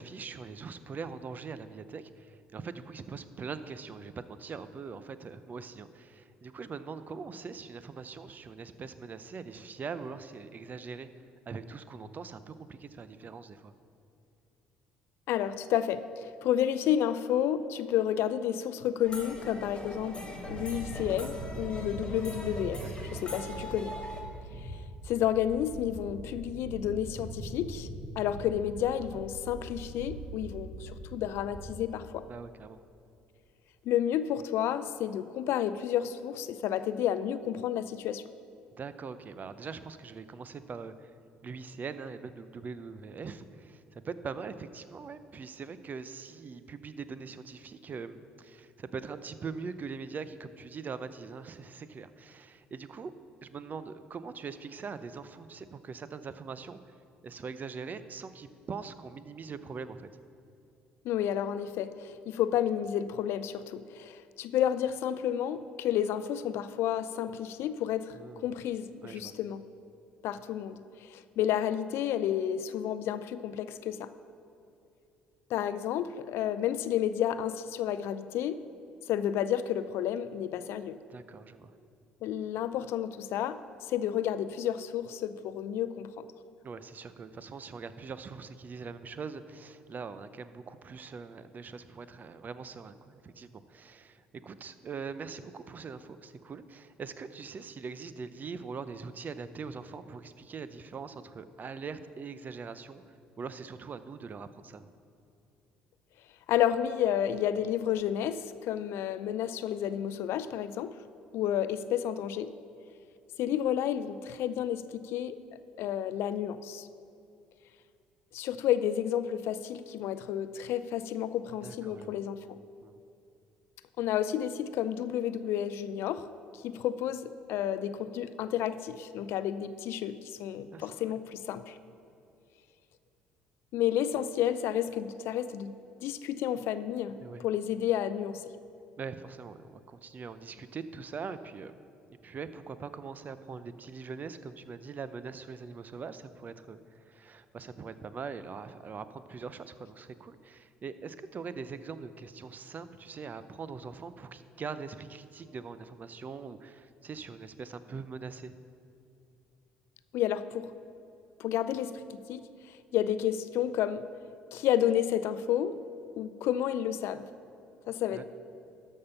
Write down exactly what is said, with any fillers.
fiche sur les ours polaires en danger à la médiathèque. Et en fait, du coup, il se pose plein de questions. Je vais pas te mentir, un peu, en fait, euh, moi aussi. Hein. Du coup, je me demande comment on sait si une information sur une espèce menacée, elle est fiable ou alors si elle est exagérée. Avec tout ce qu'on entend, c'est un peu compliqué de faire la différence des fois. Alors, tout à fait. Pour vérifier une info, tu peux regarder des sources reconnues, comme par exemple l'U I C N ou le W W F. Je ne sais pas si tu connais. Ces organismes, ils vont publier des données scientifiques, alors que les médias, ils vont simplifier ou ils vont surtout dramatiser parfois. Ah ouais, carrément. Le mieux pour toi, c'est de comparer plusieurs sources et ça va t'aider à mieux comprendre la situation. D'accord, ok. Bah alors déjà, je pense que je vais commencer par euh, l'U I C N hein, et même le W W F. Ça peut être pas mal, effectivement, ouais. Puis c'est vrai que s'ils publient des données scientifiques, euh, ça peut être un petit peu mieux que les médias qui, comme tu dis, dramatisent, hein, c'est, c'est clair. Et du coup, je me demande comment tu expliques ça à des enfants, tu sais, pour que certaines informations elles soient exagérées sans qu'ils pensent qu'on minimise le problème, en fait. Oui, alors en effet, il ne faut pas minimiser le problème surtout. Tu peux leur dire simplement que les infos sont parfois simplifiées pour être comprises, Ouais, je vois. justement, par tout le monde. Mais la réalité, elle est souvent bien plus complexe que ça. Par exemple, euh, même si les médias insistent sur la gravité, ça ne veut pas dire que le problème n'est pas sérieux. D'accord, je vois. L'important dans tout ça, c'est de regarder plusieurs sources pour mieux comprendre. Ouais, c'est sûr que de toute façon, si on regarde plusieurs sources et qui disent la même chose, là, on a quand même beaucoup plus euh, de choses pour être euh, vraiment serein, quoi, effectivement. Écoute, euh, merci beaucoup pour ces infos, c'est cool. Est-ce que tu sais s'il existe des livres ou alors des outils adaptés aux enfants pour expliquer la différence entre alerte et exagération, ou alors c'est surtout à nous de leur apprendre ça? Alors oui, euh, il y a des livres jeunesse, comme euh, Menaces sur les animaux sauvages, par exemple, ou euh, Espèces en danger. Ces livres-là, ils vont très bien expliquer euh, la nuance. Surtout avec des exemples faciles qui vont être euh, très facilement compréhensibles D'accord, je pour vois. les enfants. On a aussi des sites comme W W F Junior qui proposent euh, des contenus interactifs, donc avec des petits jeux qui sont Ah, c'est forcément cool. plus simples. Mais l'essentiel, ça reste, que- ça reste de discuter en famille Mais ouais. pour les aider à nuancer. Ouais, forcément, ouais, on va continuer à en discuter de tout ça, et puis, euh, et puis ouais, pourquoi pas commencer à prendre des petits livres jeunesse, comme tu m'as dit, la menace sur les animaux sauvages, ça pourrait être, euh, bah, ça pourrait être pas mal, et leur, aff- leur apprendre plusieurs choses, quoi, donc ce serait cool. Et est-ce que tu aurais des exemples de questions simples, tu sais, à apprendre aux enfants pour qu'ils gardent l'esprit critique devant une information, ou tu sais, sur une espèce un peu menacée? Oui, alors pour, pour garder l'esprit critique, il y a des questions comme qui a donné cette info ou comment ils le savent. Ça, ça va Ouais. être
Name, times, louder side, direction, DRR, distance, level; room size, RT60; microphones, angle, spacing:
voice 1, 0.0-13.7 22.8-23.3 32.3-32.8 38.8-41.1 41.4-53.1 53.4-56.9 57.2-60.1 68.1-68.5 69.0-69.3 81.1-81.7 86.6-103.0 103.4-104.9 121.6-122.2 122.8-123.0 130.7-131.2 137.2-137.4 139.0-141.7 142.2-158.6 168.1-168.3, right 5 dB, 40° right, 13 dB, 0.6 m, -42 dB
voice 2, 15.3-22.8 23.1-23.9 25.1-27.9 28.2-32.3 33.9-38.3 61.0-69.6 70.2-74.1 75.5-78.6 79.1-81.0 82.2-83.6 83.9-86.2 106.5-111.0 111.3-112.5 113.4-115.4 115.8-116.9 118.3-122.6 124.0-126.3 126.6-131.8 133.7-135.7 136.0-137.2 137.4-138.4 160.1-160.7 161.4-164.1 164.5-165.8 166.2-167.3 167.9-168.3, left 10 dB, 65° left, 14 dB, 0.4 m, -31 dB
sound 1, 19.0-24.2, left 1 dB, 20° left, 2.3 m, -41 dB
sound 2, 20.4-31.7, right 2 dB, 75° right, 1.5 m, -42 dB
13.0 x 5.5 x 5.7 m, 2.6 s
hypercardioid pair, 60°, 4 cm